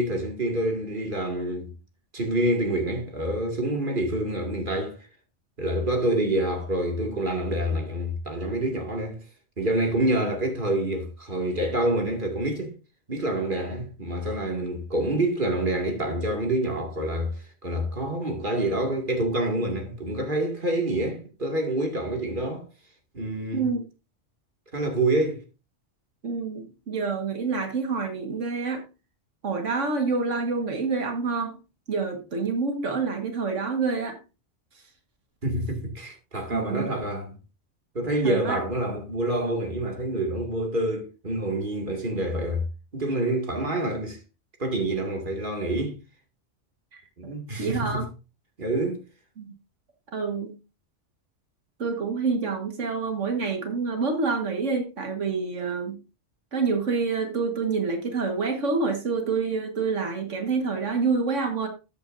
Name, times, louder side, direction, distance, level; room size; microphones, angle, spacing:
voice 1, 0.0-1.7 2.1-5.0 5.6-9.2 9.6-12.7 13.1-17.3 17.6-22.6 23.1-23.7 24.7-25.4 35.4-37.4 37.9-42.6 42.9-44.2 44.6-46.0 47.2-48.1 48.6-49.0, right 1 dB, 45° right, 2.3 m, -27 dB
voice 2, 26.2-28.8 29.4-31.6 31.9-34.2 36.5-36.9 38.2-38.6 46.9-47.3 47.6-48.1 49.4-49.5 50.1-50.5 51.8-56.0 56.5-61.7, right 4 dB, 80° right, 1.9 m, -27 dB
13.5 x 8.5 x 2.6 m
omnidirectional pair, 1.2 m